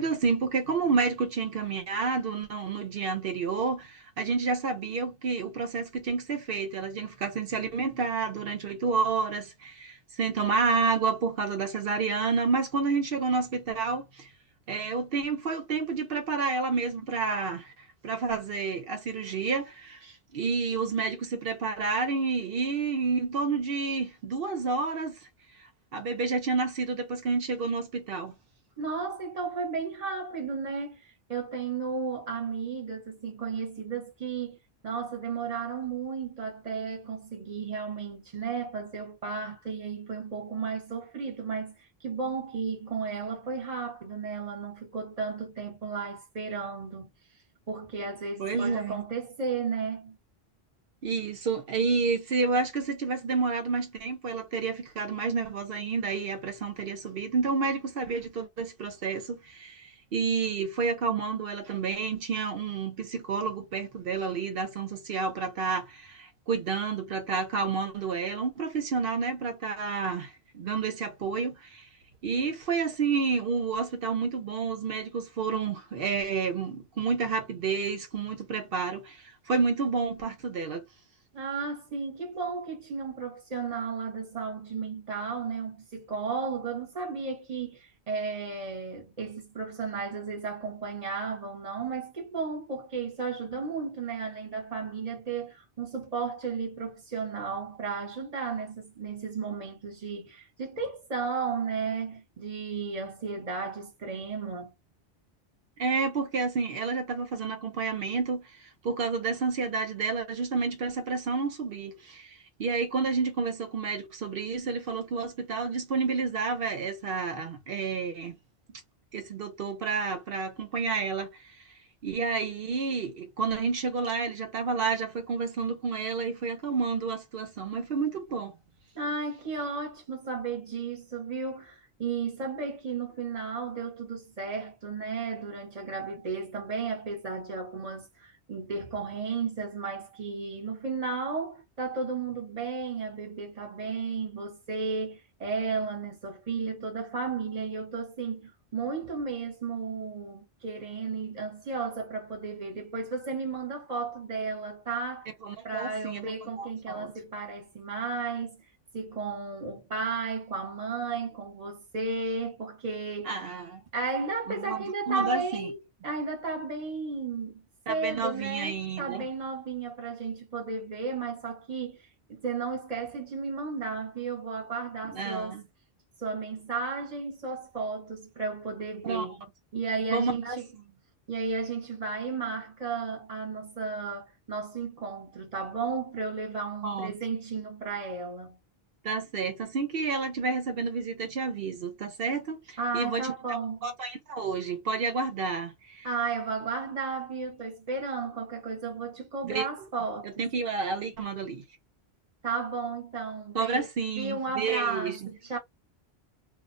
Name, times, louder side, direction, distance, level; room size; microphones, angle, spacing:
voice 1, 0.0-14.3 14.7-17.7 18.0-25.2 25.9-28.4 48.4-49.0 51.0-71.8 72.2-79.2 79.5-80.8 105.8-108.5 108.8-112.3 112.6-118.4 119.1-121.3 122.0-128.6 155.4-157.1 163.3-163.8 164.5-165.7 167.9-169.3 175.1-175.6 179.0-179.3 180.1-180.6 186.8-187.2 189.0-193.3 193.8-196.1 199.4-199.7 200.2-201.6 203.5-205.3, right 4 dB, 65° right, 0.9 m, -30 dB
voice 2, 28.8-34.6 34.8-47.1 47.7-50.2 81.3-104.7 128.9-155.3 155.6-158.6 158.9-163.4 163.9-172.0 172.3-175.6 176.2-179.4 179.7-180.7 181.3-188.6 192.8-193.9 196.0-200.5 202.4-203.9 204.1-205.6, right 5 dB, 40° right, 0.9 m, -34 dB
2.3 x 2.2 x 2.5 m
omnidirectional pair, 1.1 m